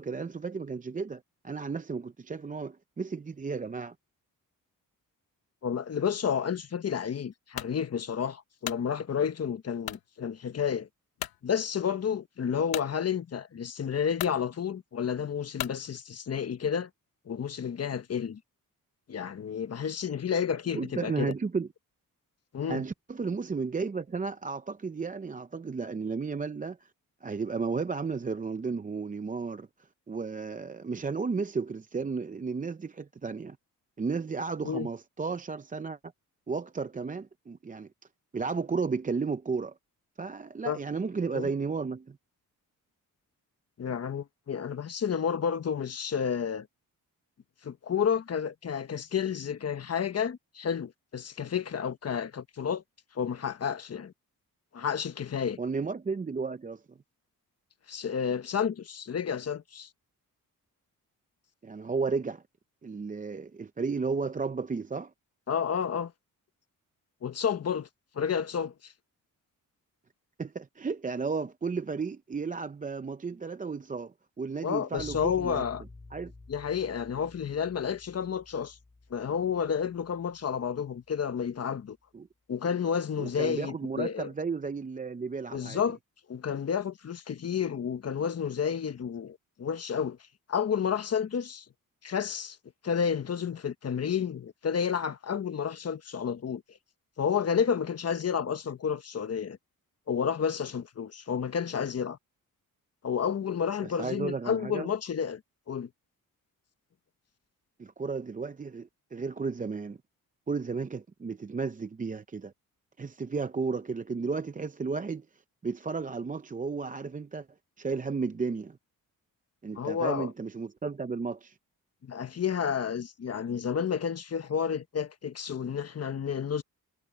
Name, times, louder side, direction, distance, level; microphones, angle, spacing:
voice 1, 0.0-3.9 20.7-21.7 22.7-26.9 27.2-33.6 34.0-36.0 36.5-37.9 38.3-39.7 40.2-42.2 55.6-57.0 61.6-62.4 62.8-65.1 70.4-75.6 76.1-76.3 82.1-82.3 83.2-85.8 103.8-104.9 107.8-110.0 110.5-112.5 113.0-115.3 115.6-117.5 117.8-118.8 119.6-121.6, right 4 dB, 25° right, 0.6 m, -33 dB
voice 2, 5.6-10.9 11.4-16.9 17.3-18.4 19.1-21.3 22.5-22.8 34.6-34.9 40.6-40.8 41.3-41.5 43.8-46.7 47.6-52.8 53.1-54.1 54.7-55.6 57.9-59.9 65.5-66.1 67.2-67.9 68.1-68.9 74.6-75.8 76.5-78.8 79.1-82.0 82.5-84.3 85.5-86.0 86.3-90.2 90.5-91.6 92.0-92.6 92.8-96.8 97.2-99.6 100.1-102.2 103.0-105.4 105.7-105.9 119.8-120.3 122.0-126.6, left 7 dB, 45° left, 1.2 m, -31 dB
sound 1, 7.6-7.8 8.4-8.9 9.8-10.1 10.6-10.7 11.2-11.4 12.7-12.9 13.7-13.8 14.1-14.4 15.6-15.8, left 13 dB, 80° left, 0.8 m, -36 dB
sound 2, 75.0-80.7, left 3 dB, 20° left, 3.8 m, -51 dB
cardioid pair, 110°, 35 cm